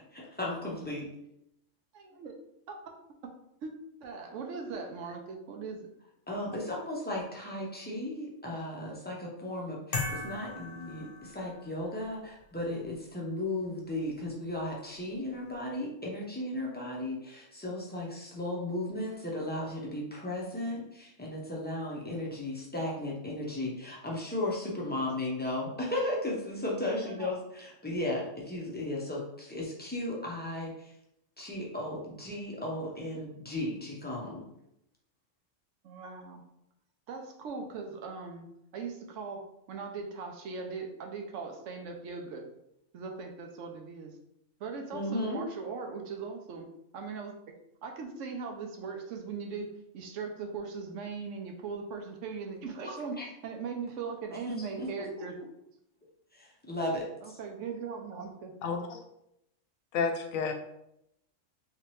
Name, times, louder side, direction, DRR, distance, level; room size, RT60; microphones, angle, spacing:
voice 1, 0.1-1.1 6.3-30.9 31.4-34.4 44.9-45.4 52.8-52.9 53.2-53.3 54.8-54.9 56.3-57.4, left 1 dB, 15° left, -4 dB, 0.4 m, -35 dB
voice 2, 1.9-2.3 3.2-3.3 3.6-3.7 4.0-5.9 27.0-27.3 35.8-36.4 37.1-38.5 38.7-42.4 42.9-44.1 44.6-46.7 46.9-47.3 47.8-55.4 57.2-58.5, right 5 dB, 70° right, 3 dB, 0.9 m, -39 dB
sound 1, 9.9-11.8, left 3 dB, 50° left, 0.8 m, -37 dB
voice 3, 58.6-59.0 59.9-60.5, left 5 dB, 85° left, 5 dB, 1.0 m, -30 dB
3.3 x 2.8 x 3.1 m, 0.81 s
omnidirectional pair, 1.4 m